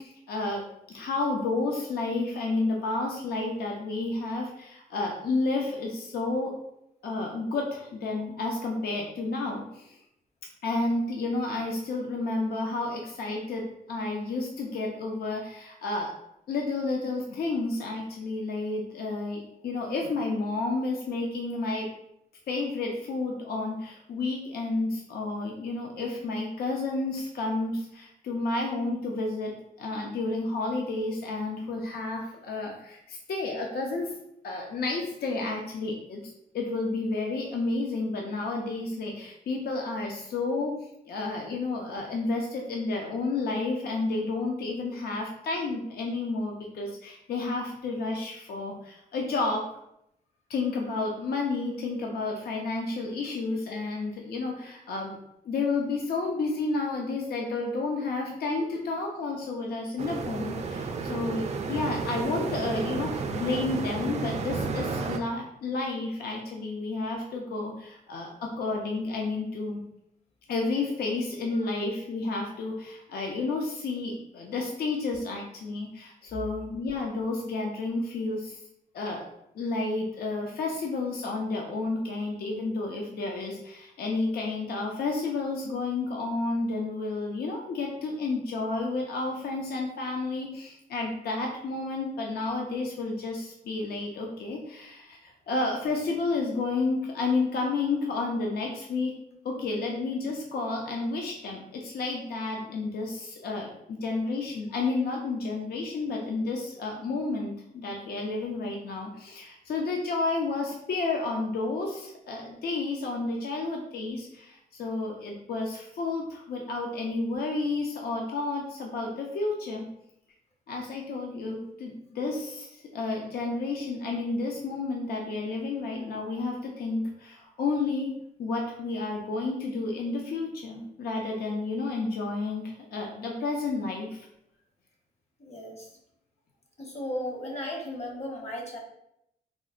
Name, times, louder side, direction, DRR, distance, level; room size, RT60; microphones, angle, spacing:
voice 1, 0.0-6.5 7.0-10.0 10.6-13.6 13.9-16.1 16.5-21.9 22.5-29.5 29.8-34.1 34.4-36.2 36.5-49.6 50.5-55.2 55.4-69.8 70.5-78.6 78.9-79.2 79.5-99.1 99.4-119.9 120.7-128.1 128.4-134.3, left 3 dB, 70° left, 1 dB, 0.5 m, -31 dB
sound 1, 60.0-65.2, right 4 dB, 40° right, 0.4 m, -32 dB
voice 2, 135.4-135.9 136.8-138.8, left 1 dB, 40° left, 0 dB, 0.8 m, -35 dB
3.7 x 2.1 x 2.4 m, 0.79 s
cardioid pair, 90°, 17 cm